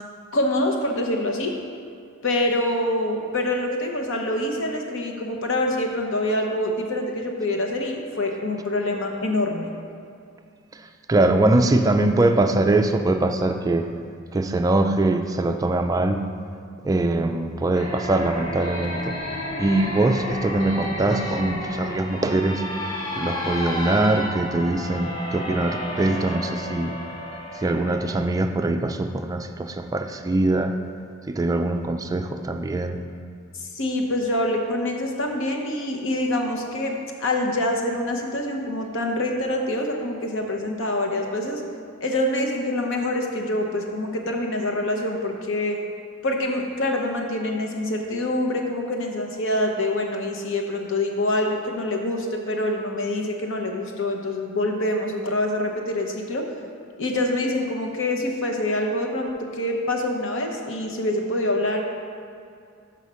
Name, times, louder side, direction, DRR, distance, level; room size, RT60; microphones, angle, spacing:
voice 1, 0.3-1.5 2.2-9.7 33.6-41.6 42.0-45.8 46.2-56.5 57.0-61.8, left 1 dB, 60° left, 2 dB, 0.9 m, -25 dB
voice 2, 10.7-13.9 14.3-16.3 16.8-19.1 19.6-26.9 27.5-30.7 31.3-33.0, right 2 dB, 15° right, 6 dB, 0.3 m, -22 dB
sound 1, 17.7-28.2, left 1 dB, 45° left, 1.3 m, -32 dB
5.7 x 5.4 x 6.2 m, 2.4 s
head